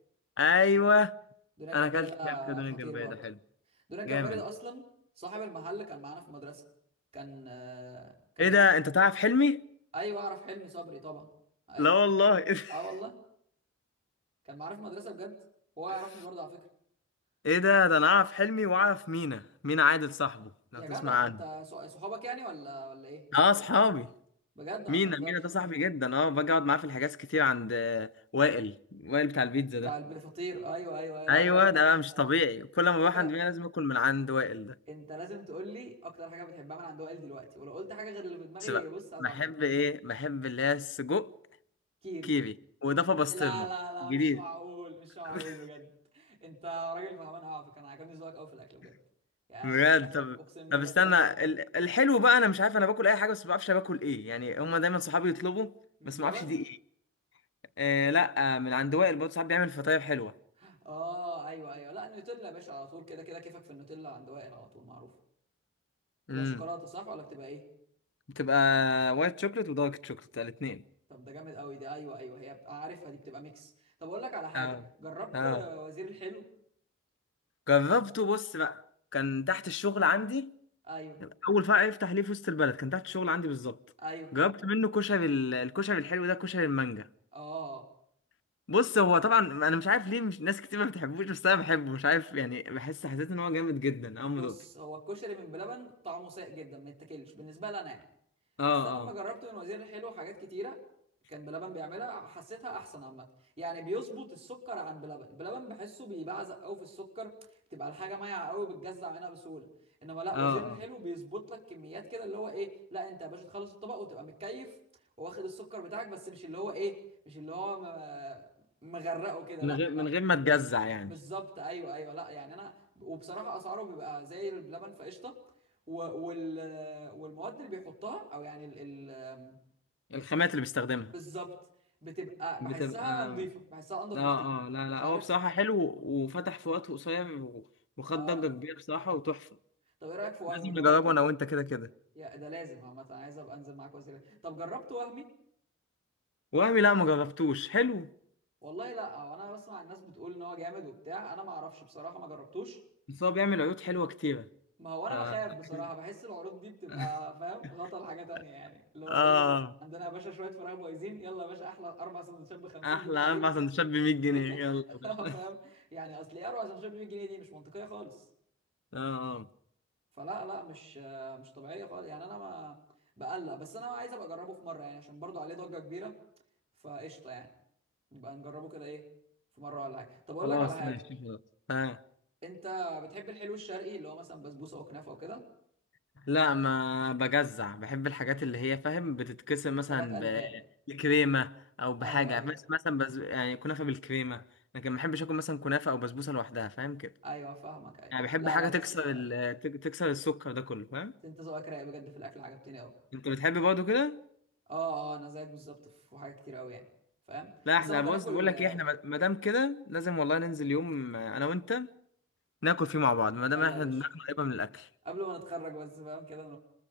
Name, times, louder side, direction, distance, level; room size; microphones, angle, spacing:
voice 1, 0.4-1.1 1.7-3.3 4.1-4.4 8.4-9.6 11.8-12.7 17.4-21.4 23.3-24.1 24.9-29.9 31.3-34.7 38.6-38.8 39.2-41.3 42.3-42.5 42.8-43.7 44.0-44.4 45.2-45.5 49.6-50.4 50.7-55.7 56.0-56.6 57.8-60.3 66.3-66.6 68.4-70.8 74.5-74.8 75.3-75.6 77.7-78.8 79.1-80.5 81.4-83.8 84.3-87.0 88.7-94.6 98.6-99.1 110.3-110.7 119.6-121.1 130.1-131.1 132.6-133.4 134.1-137.6 138.0-139.4 140.6-141.9 146.5-148.1 153.1-154.5 155.1-155.3 156.9-157.1 159.1-159.7 162.8-165.0 165.2-165.3 168.9-169.5 180.4-181.0 181.2-181.4 181.7-182.0 186.3-190.4 190.9-191.5 191.8-194.4 194.7-197.1 198.1-201.1 203.1-204.2 207.7-211.9 212.6-214.8, left 4 dB, 75° left, 0.9 m, -28 dB
voice 2, 1.6-3.2 3.9-4.8 5.2-6.6 7.1-8.1 8.4-8.6 9.9-11.3 11.7-11.9 12.7-13.2 14.5-15.4 15.8-16.6 20.8-23.2 24.6-25.4 29.8-31.9 32.1-32.3 32.9-33.3 34.9-39.5 42.0-42.3 43.3-45.9 46.1-48.9 49.5-50.2 50.6-51.1 56.0-56.5 60.6-65.1 66.3-67.6 71.1-73.7 74.0-76.4 80.9-81.2 84.0-84.3 87.3-87.9 94.2-98.0 98.7-100.8 101.3-103.2 103.6-107.3 107.7-109.7 110.0-114.8 115.2-117.0 117.3-118.5 118.8-120.1 121.0-125.4 125.9-129.6 131.1-131.5 132.0-134.5 134.9-135.2 138.1-138.5 140.0-141.1 142.2-145.3 148.6-152.8 154.8-159.5 159.8-163.4 164.3-164.6 165.0-168.2 170.2-172.8 173.2-176.1 176.8-177.5 178.1-179.0 179.6-181.0 182.4-185.4 189.9-190.5 192.0-192.6 197.2-198.1 198.4-199.2 201.2-202.9 204.7-205.8 206.1-206.8 207.3-207.5 207.9-208.8 213.5-214.0 215.0-216.6, right 2 dB, 30° right, 5.2 m, -41 dB
29.5 x 22.0 x 5.2 m
head